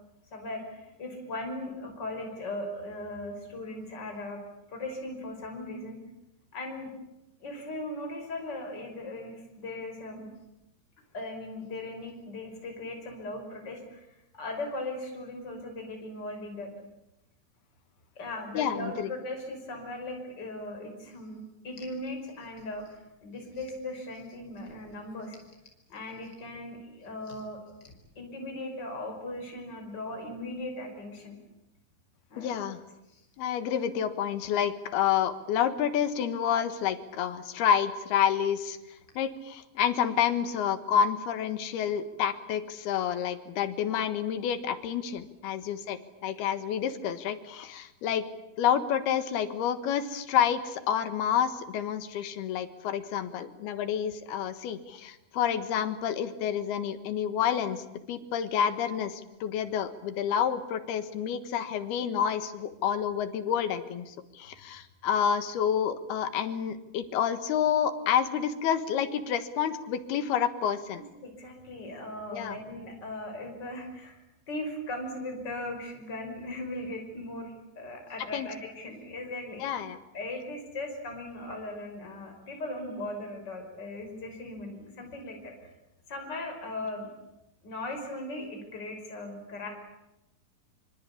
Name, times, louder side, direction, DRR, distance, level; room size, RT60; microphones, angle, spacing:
voice 1, 0.3-4.4 4.7-6.0 6.5-6.9 7.4-10.3 11.1-16.7 18.2-25.4 25.9-31.4 32.3-32.6 33.1-33.2 70.9-74.2 74.5-79.6 80.1-85.7 86.1-87.1 87.6-89.7, left 1 dB, 25° left, 3 dB, 5.9 m, -38 dB
voice 2, 18.5-19.1 32.4-32.8 33.4-38.8 39.2-48.2 48.6-71.0 72.3-72.6 78.3-78.5 79.6-80.0, left 8 dB, 75° left, 11 dB, 3.4 m, -29 dB
25.5 x 25.0 x 8.6 m, 0.92 s
omnidirectional pair, 4.6 m